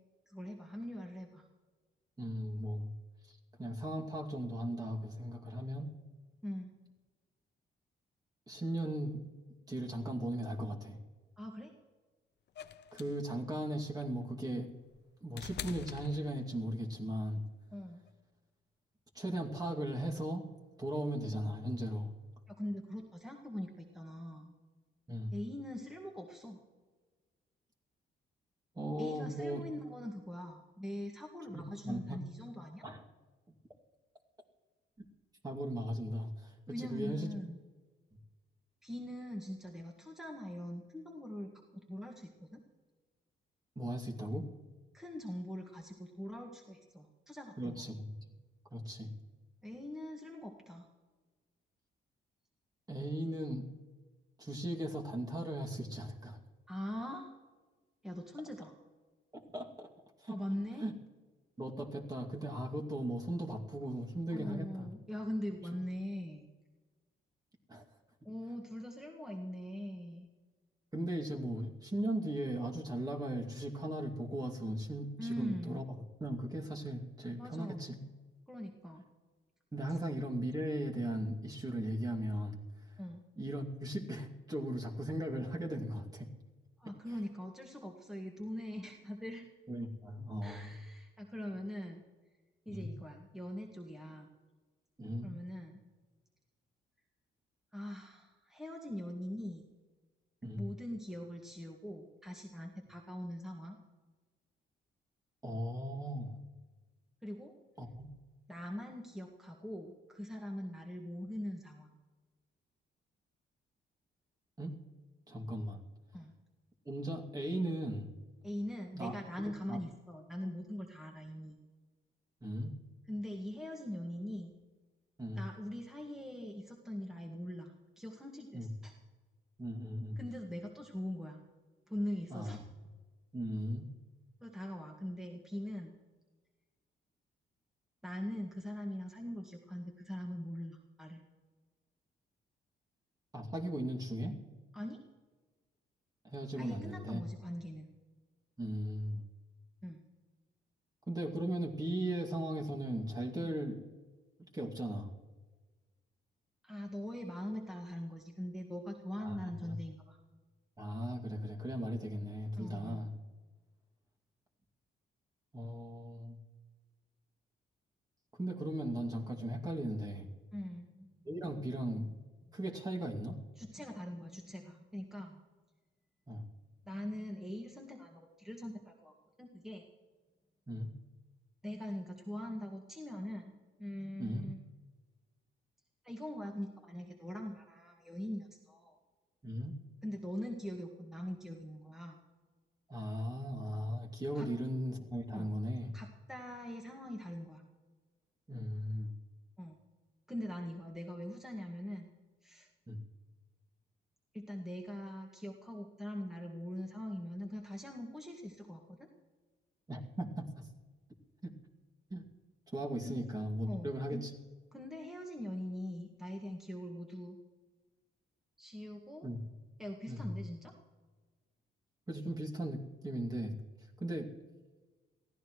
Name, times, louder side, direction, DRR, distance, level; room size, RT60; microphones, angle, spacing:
voice 1, 0.3-1.4 6.4-6.7 11.4-11.7 17.7-18.0 22.5-24.5 25.3-26.6 29.0-32.8 36.7-37.6 38.8-42.6 44.9-47.9 49.6-50.9 56.7-57.3 58.0-58.7 60.3-60.8 64.3-66.5 68.3-70.3 75.2-75.8 77.4-77.9 78.5-79.0 83.0-83.2 86.8-89.5 90.4-92.0 92.7-94.3 95.2-95.8 97.7-99.7 100.6-103.8 107.2-107.5 108.5-112.0 116.1-116.3 118.4-121.6 123.1-124.5 125.4-129.0 130.2-131.4 131.9-132.6 134.4-135.9 138.0-141.2 144.7-145.0 146.6-147.9 149.8-150.0 153.3-153.5 156.6-160.2 162.6-163.1 170.5-171.1 173.6-175.4 176.9-179.9 181.6-184.6 186.0-189.0 190.0-192.2 194.3-194.5 195.3-195.5 195.9-197.7 199.6-199.8 200.3-202.1 202.4-202.7 204.3-209.1 213.0-213.2 213.7-214.2 214.7-217.4 218.6-219.3 219.8-220.7, left 1 dB, ahead, 0 dB, 1.8 m, -42 dB
voice 2, 2.2-2.9 3.6-5.9 8.5-9.2 9.7-11.0 12.9-14.7 15.2-17.4 19.1-20.5 20.8-22.1 25.1-25.3 28.8-29.6 31.5-32.2 32.8-33.0 35.0-35.1 35.4-37.3 43.8-44.5 47.6-48.0 48.7-49.1 52.9-53.7 54.4-56.4 59.3-59.9 60.2-60.4 60.8-60.9 61.6-64.9 67.7-67.8 70.9-75.8 76.2-78.0 79.7-82.6 83.4-86.3 89.7-90.8 92.7-92.9 95.0-95.3 100.4-100.6 105.4-106.4 107.8-108.1 114.6-114.8 115.3-115.8 116.9-118.1 118.9-119.1 119.7-119.8 122.4-122.8 125.2-125.4 128.5-128.7 129.6-130.2 132.3-132.6 133.3-133.9 143.3-144.4 146.2-147.2 148.6-149.2 151.1-153.8 154.4-155.1 159.2-159.8 160.8-163.1 165.5-166.4 168.4-170.3 171.3-172.1 172.5-173.4 176.3-176.4 180.7-180.9 184.2-184.5 189.4-189.8 192.9-195.9 198.5-199.1 202.9-203.0 209.9-210.7 211.4-211.5 212.1-212.3 212.7-214.3 219.2-219.4 220.1-220.4 222.1-223.5 224.0-224.3, right 1 dB, 20° right, 0 dB, 2.3 m, -37 dB
sound 1, 12.6-16.8 18.1-18.2, left 9 dB, 60° left, 0.7 m, -46 dB
22.5 x 15.5 x 3.1 m, 1.3 s
cardioid pair, 90°, 20 cm